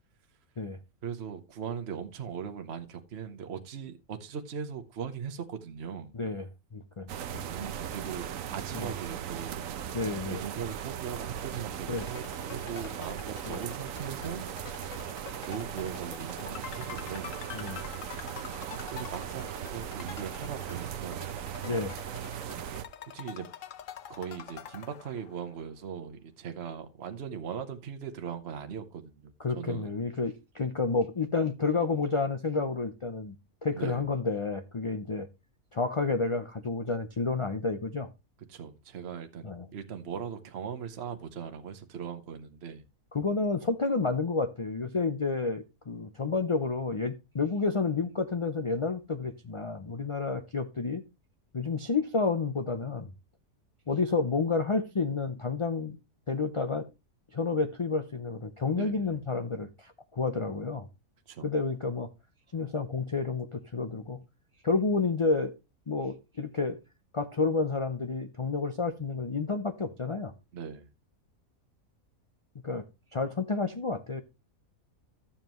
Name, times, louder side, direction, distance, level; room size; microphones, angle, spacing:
voice 1, 1.0-6.2 7.5-9.7 10.3-14.4 15.4-17.4 18.9-21.3 23.1-23.5 24.1-29.9 33.7-34.0 38.5-42.8 58.7-59.2 61.3-61.5 70.5-70.9, right 7 dB, 50° right, 1.2 m, -39 dB
voice 2, 6.1-7.4 8.7-8.9 9.9-10.4 11.9-12.1 13.5-13.6 17.5-17.8 21.6-22.0 29.4-33.4 33.6-35.3 35.7-38.1 39.4-39.7 43.1-51.0 51.5-53.1 53.9-56.0 56.3-56.8 57.3-60.9 61.4-62.1 62.5-64.2 64.6-65.5 65.9-66.8 67.1-70.3 72.6-72.8 73.1-74.2, left 4 dB, 50° left, 0.3 m, -30 dB
sound 1, 7.1-22.9, right 9 dB, 70° right, 1.1 m, -38 dB
sound 2, 11.9-25.5, left 9 dB, 70° left, 1.1 m, -46 dB
12.5 x 7.3 x 3.0 m
omnidirectional pair, 1.5 m